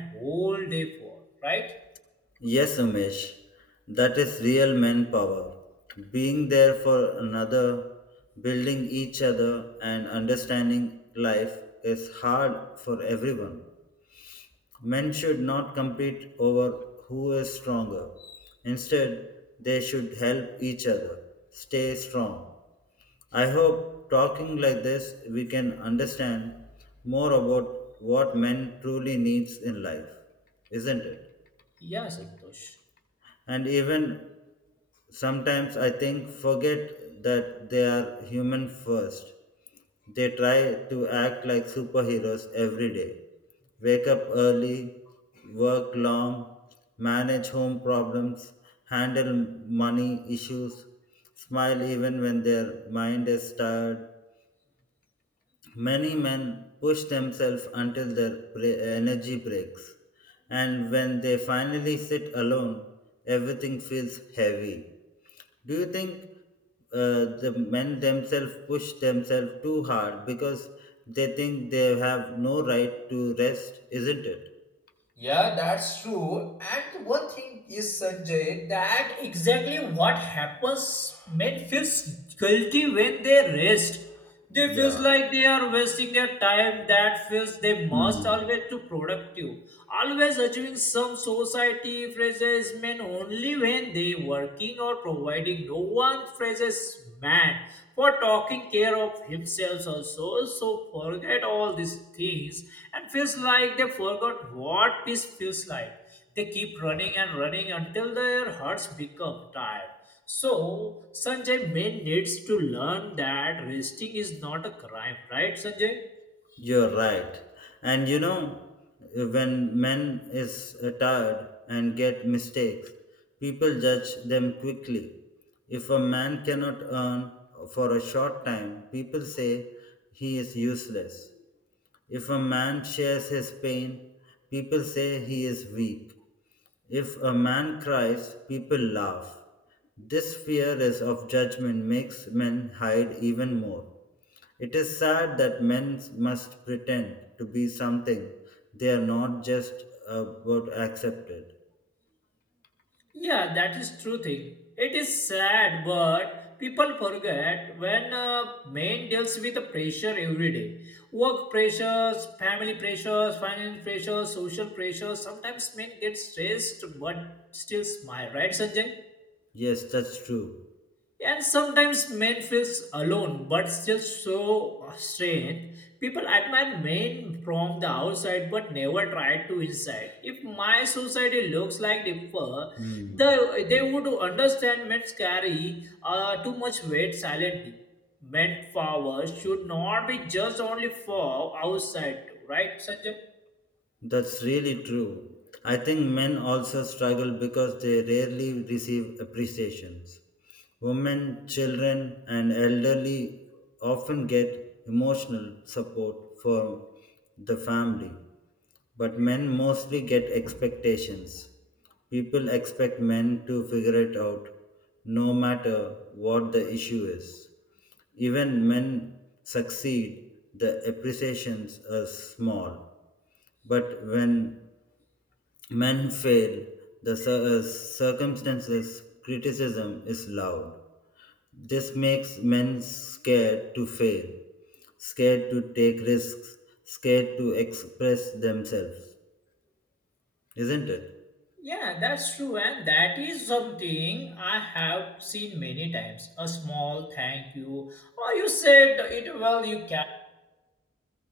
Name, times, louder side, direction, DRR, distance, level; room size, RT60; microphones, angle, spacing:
voice 1, 0.0-1.7 31.8-32.7 75.2-84.1 84.5-105.9 106.4-109.9 110.3-116.0 153.1-169.0 171.2-187.8 188.2-193.2 241.6-250.0, left 1 dB, 10° left, 6 dB, 1.1 m, -27 dB
voice 2, 2.4-3.3 3.9-5.5 6.0-7.8 8.4-11.5 11.8-13.6 14.2-14.4 14.8-16.8 17.1-18.4 18.6-19.2 19.6-21.2 21.5-22.4 23.3-23.8 24.1-26.6 27.0-27.7 28.0-30.0 30.7-31.2 33.5-34.2 35.1-39.2 40.2-43.1 43.8-44.9 45.4-46.5 47.0-48.5 48.9-50.8 51.5-54.0 55.7-59.9 60.5-62.8 63.3-64.8 65.6-66.2 66.9-74.4 84.7-85.1 87.9-88.3 116.5-117.3 117.6-118.6 119.0-122.8 123.4-125.1 125.7-129.6 130.2-131.3 132.1-134.0 134.5-136.0 136.9-139.3 140.0-143.8 144.6-148.3 148.8-149.7 150.0-151.4 169.5-170.5 182.8-183.2 194.0-195.2 195.6-200.0 200.8-203.3 203.8-204.6 204.9-206.2 206.4-206.8 207.4-208.2 209.0-211.5 212.1-214.4 215.0-217.4 218.2-219.1 219.5-220.2 220.5-222.8 223.6-224.5 225.7-226.6 227.0-230.7 231.6-234.3 235.0-236.5 236.9-238.9 240.6-241.0, left 1 dB, 45° left, 6 dB, 1.1 m, -27 dB
25.0 x 15.0 x 2.2 m, 1.1 s
head